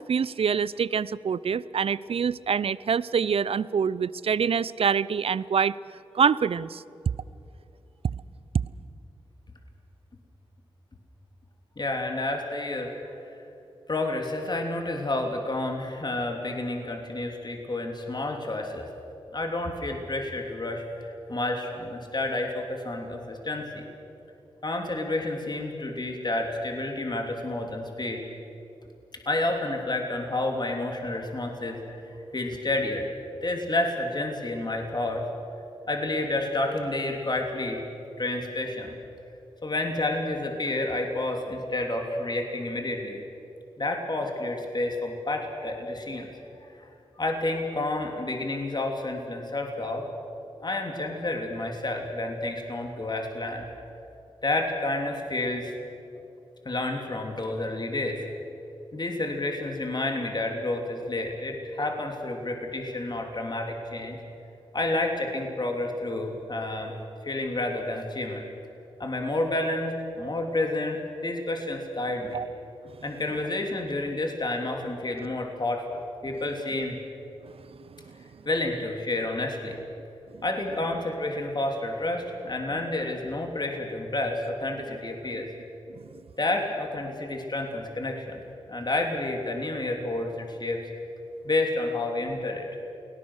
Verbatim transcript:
feels realistic and supportive, and it feels and it helps the year unfold with steadiness, clarity, and quiet confidence. Yeah, and as the year progresses, I notice how the calm uh, beginning continues to echo in small choices. I don't feel pressure to rush milestone. Instead, I focus on consistency. Calm celebration seems to teach that stability matters more than speed. I often reflect on how my emotional responses feel steadier. There is less urgency in my thoughts. I believe that starting the year quietly trains patience. So when challenges appear, I pause instead of reacting immediately. That pause creates space for better decisions. I think calm beginnings also influence self-doubt. I am gentler with myself when things don't go as planned. That kindness feels learned from those early days. These celebrations remind me that growth is late. It happens through repetition, not dramatic change. I like checking progress through um, feeling rather than achievement. Am I more balanced, more present? These questions guide me. And conversations during this time often feel more thoughtful. People seem willing to share honestly. I think calm separation fosters trust, and when there is no pressure to impress, authenticity appears. That authenticity strengthens connection, and I believe the new year holds its shapes based on how we enter it.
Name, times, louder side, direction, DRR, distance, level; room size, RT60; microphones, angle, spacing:
voice 1, 0.0-5.8 6.1-6.8 72.3-72.5 77.4-77.5 80.3-80.4, right 6 dB, 65° right, 20 dB, 0.5 m, -25 dB
voice 2, 11.8-13.4 13.9-18.9 19.3-23.9 24.6-28.3 29.2-33.1 33.4-35.2 35.9-37.8 38.2-39.0 39.6-43.2 43.8-46.9 47.2-50.1 50.6-53.7 54.4-55.7 56.6-58.3 58.9-64.2 64.7-67.0 67.2-68.4 69.0-72.4 73.0-77.0 78.4-79.8 80.4-85.5 86.4-88.4 88.7-90.8 91.4-92.7, left 2 dB, 40° left, 2 dB, 3.3 m, -30 dB
28.5 x 19.5 x 6.5 m, 3.0 s
supercardioid pair, 40°, 11 cm